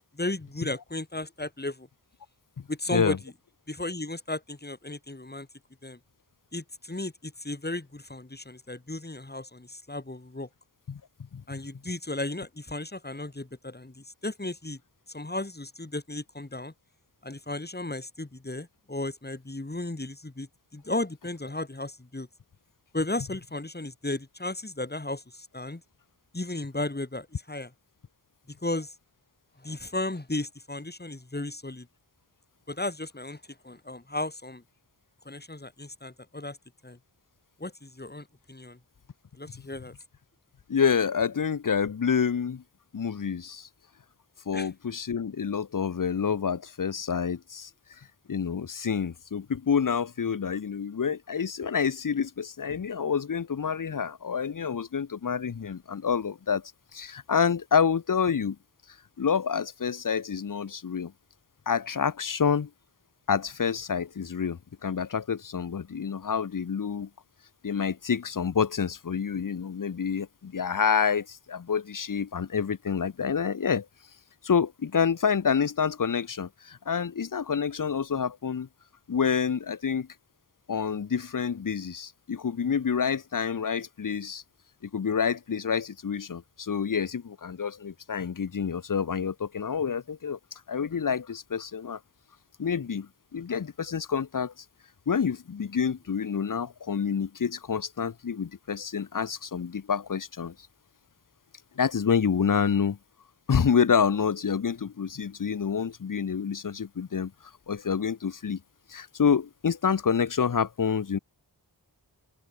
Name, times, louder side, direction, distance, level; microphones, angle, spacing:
voice 1, 0.1-1.9 2.7-3.2 3.7-5.5 5.8-6.0 6.5-10.5 11.5-14.8 15.1-16.7 17.2-22.3 22.9-25.8 26.3-27.7 28.6-28.9 29.6-31.9 32.7-34.6 35.2-36.6 36.8-37.0 37.6-38.8 39.3-39.9 44.5-44.7, left 2 dB, 25° left, 1.6 m, -35 dB
voice 2, 40.7-42.6 42.9-43.7 44.5-47.7 48.3-58.6 59.2-61.1 61.7-62.7 63.3-67.1 67.6-73.9 74.4-78.7 79.1-80.1 80.7-84.4 84.8-90.4 90.7-92.0 92.6-94.5 95.1-100.5 101.8-103.0 103.5-107.3 107.7-108.6 108.9-111.2, left 6 dB, 50° left, 0.7 m, -28 dB
wide cardioid pair, 40°, 42 cm